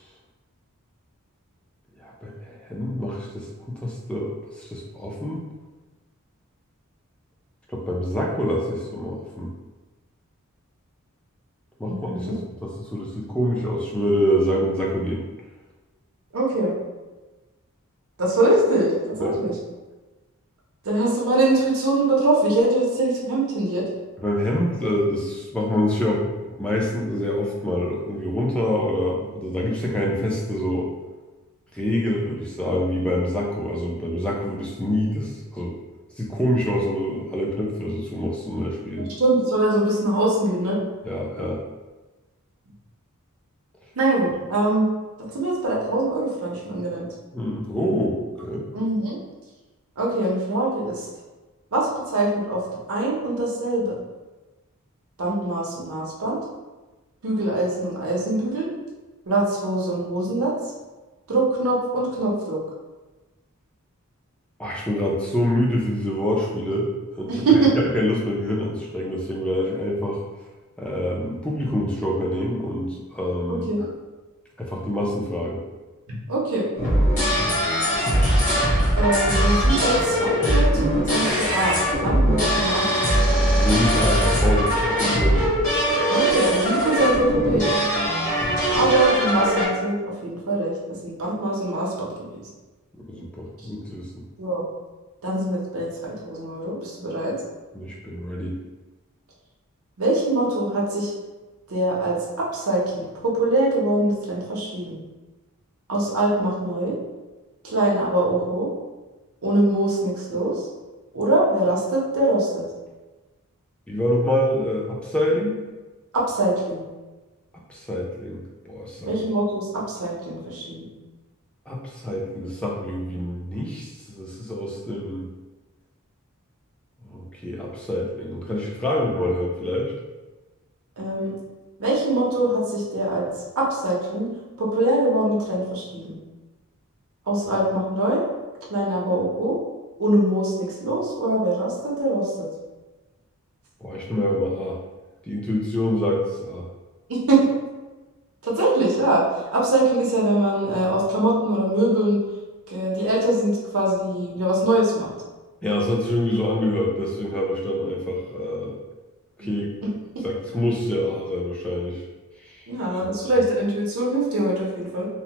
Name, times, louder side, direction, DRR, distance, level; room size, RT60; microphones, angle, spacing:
voice 1, 2.0-5.4 7.7-9.5 11.8-12.3 12.6-15.3 19.2-19.4 24.2-30.9 31.7-35.7 36.2-39.1 41.0-41.6 47.3-48.7 64.6-66.9 67.1-67.5 67.9-70.2 70.8-73.7 74.6-75.6 83.4-85.4 93.1-94.2 97.7-98.6 113.9-115.6 117.7-119.1 121.7-125.3 127.1-129.9 143.8-144.8 145.3-146.7 155.6-158.8 159.4-159.7 160.2-162.0 162.5-162.6, left 1 dB, 5° left, -3 dB, 0.4 m, -26 dB
voice 2, 11.9-12.3 16.3-16.7 18.2-18.9 19.2-19.5 20.8-23.8 24.5-24.7 39.2-40.8 44.0-44.9 45.3-47.1 48.7-49.2 50.0-51.1 51.7-52.6 52.9-53.9 55.2-56.4 57.2-58.7 59.3-60.5 61.3-62.6 67.3-67.7 73.5-73.9 76.3-76.7 79.0-83.2 86.1-87.7 88.7-90.7 91.0-92.1 94.4-94.6 95.2-97.3 100.0-101.1 101.7-103.1 103.3-105.0 105.9-106.9 107.6-108.7 109.4-110.6 111.1-112.6 116.1-116.8 119.0-120.9 131.0-131.3 131.8-133.3 133.6-134.3 134.6-136.2 137.3-138.2 138.7-139.6 140.0-142.5 147.1-147.4 148.4-149.2 149.5-152.2 152.7-155.1 159.4-159.5 162.7-165.1, right 1 dB, 70° right, -4 dB, 0.6 m, -23 dB
sound 1, 76.8-89.7, equal, 35° left, 1.0 m, -21 dB
3.0 x 2.0 x 2.8 m, 1.2 s
head